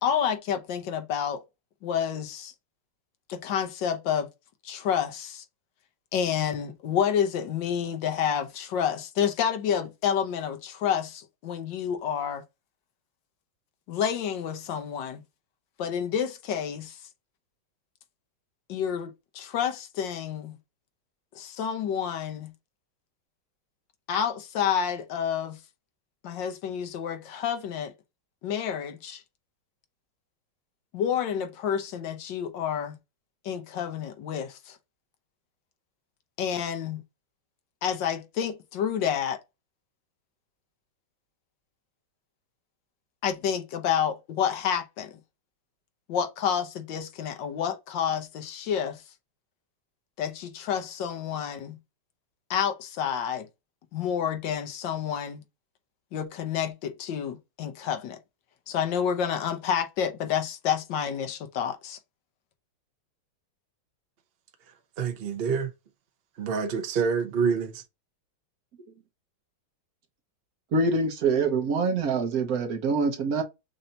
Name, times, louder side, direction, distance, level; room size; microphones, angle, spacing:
voice 1, 0.0-1.4 1.8-2.5 3.3-4.3 4.6-5.4 6.1-12.4 13.9-15.2 15.8-17.0 18.7-20.5 21.3-22.5 24.1-25.6 26.2-27.9 28.4-29.2 30.9-33.0 33.4-34.8 36.4-37.0 37.8-39.4 43.2-45.2 46.1-49.0 50.2-51.8 52.5-53.5 53.9-55.4 56.1-58.2 58.7-62.0, left 8 dB, 65° left, 1.4 m, -29 dB
voice 2, 65.0-65.7 66.4-67.8, right 6 dB, 85° right, 0.5 m, -27 dB
voice 3, 70.7-73.4, right 4 dB, 55° right, 1.1 m, -25 dB
6.6 x 2.7 x 2.8 m
omnidirectional pair, 2.2 m